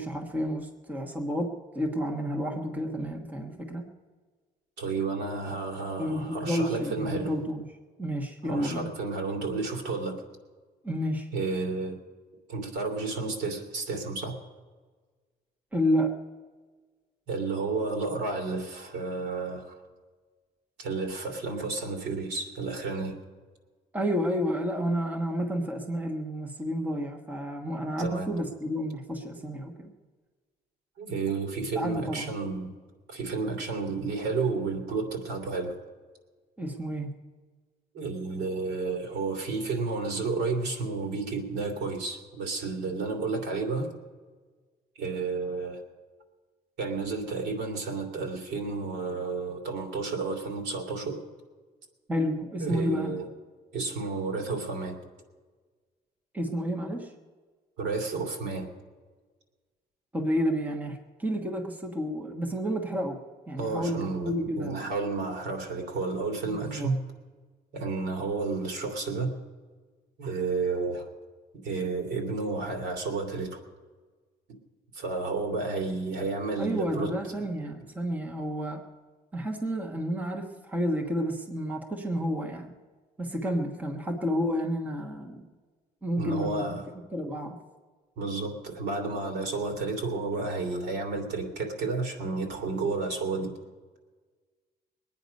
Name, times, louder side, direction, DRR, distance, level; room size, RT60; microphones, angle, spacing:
voice 1, 0.0-3.8 6.0-7.6 8.0-8.9 10.8-11.3 15.7-16.2 23.9-29.9 31.7-32.3 36.6-37.1 52.1-53.1 56.3-57.1 60.1-63.2 63.5-64.0 64.2-64.9 66.5-66.9 76.6-78.8 79.3-82.7 83.2-85.5 86.0-86.7 87.1-87.6, equal, 10° right, 2 dB, 1.2 m, -30 dB
voice 2, 4.8-7.3 8.4-10.2 11.3-12.0 12.5-14.4 17.3-19.8 20.8-23.2 28.0-28.3 31.0-32.7 33.1-35.8 37.9-43.9 45.0-45.8 46.8-51.2 52.6-53.3 53.7-55.0 57.8-58.7 63.6-67.0 67.7-69.3 70.2-71.1 71.5-73.6 74.9-77.2 86.2-86.8 88.2-93.5, right 3 dB, 80° right, 3 dB, 2.8 m, -31 dB
22.0 x 9.4 x 5.3 m, 1.4 s
cardioid pair, 175°, 17 cm